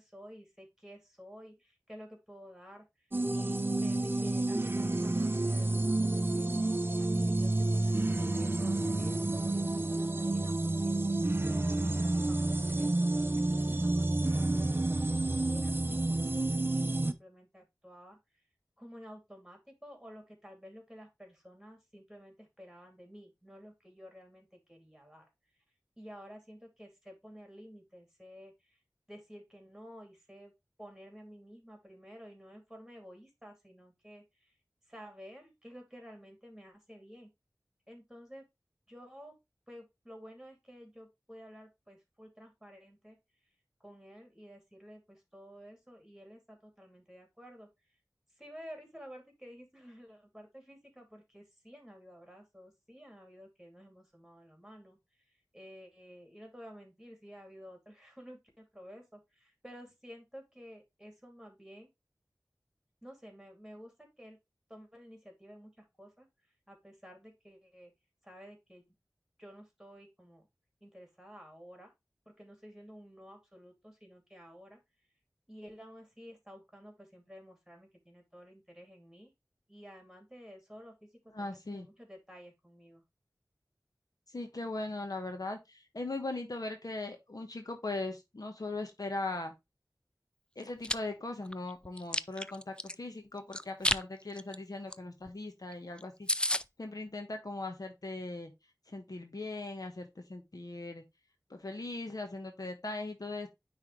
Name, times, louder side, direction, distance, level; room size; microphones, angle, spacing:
voice 1, 0.0-2.8 3.3-18.2 18.8-25.3 26.0-28.8 29.1-30.5 30.8-34.5 34.9-37.3 37.9-38.5 38.9-39.4 39.7-43.2 43.8-47.7 48.4-55.0 55.5-61.9 63.0-64.4 64.7-66.3 66.7-67.9 68.2-68.8 69.4-70.4 70.8-71.9 72.3-74.8 75.5-79.3 79.7-83.0, equal, 5° right, 2.5 m, -52 dB
sound 1, 3.1-17.1, right 2 dB, 35° right, 0.5 m, -30 dB
voice 2, 81.3-81.9 84.3-89.5 90.6-96.3 96.8-98.5 98.9-101.0 101.5-103.5, left 2 dB, 70° left, 1.1 m, -39 dB
Chewing mastication, 90.6-90.9 91.5-92.9 93.5-94.0 94.4-94.5 94.9-95.0 95.3-95.4 95.7-95.8 96.0-96.1 96.3-96.6, left 1 dB, 15° left, 0.3 m, -31 dB
9.7 x 3.5 x 3.1 m
wide cardioid pair, 50°, 7 cm